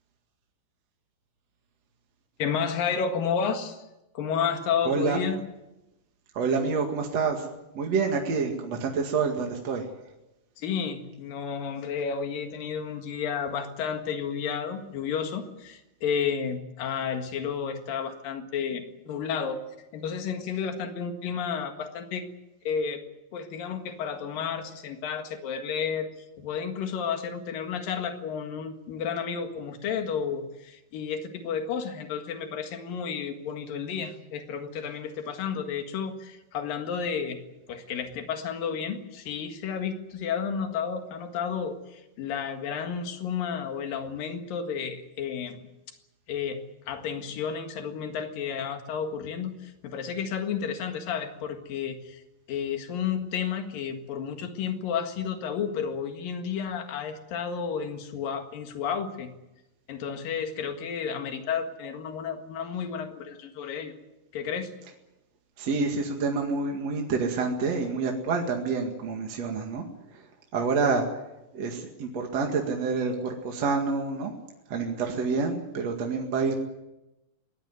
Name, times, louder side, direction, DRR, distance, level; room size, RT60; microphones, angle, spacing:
voice 1, 2.4-3.9 4.2-5.4 10.6-19.6 19.9-22.3 22.7-23.0 23.3-26.1 26.4-37.4 37.7-45.7 46.3-46.6 46.9-52.2 52.5-59.3 59.9-63.9 64.3-64.7, left 7 dB, 80° left, 6 dB, 3.5 m, -31 dB
voice 2, 4.9-5.2 6.3-7.5 7.7-9.9 65.6-69.8 70.1-70.3 70.5-71.1 71.5-74.3 74.7-76.6, right 4 dB, 50° right, 2 dB, 3.0 m, -27 dB
22.5 x 18.5 x 9.5 m, 0.96 s
omnidirectional pair, 3.9 m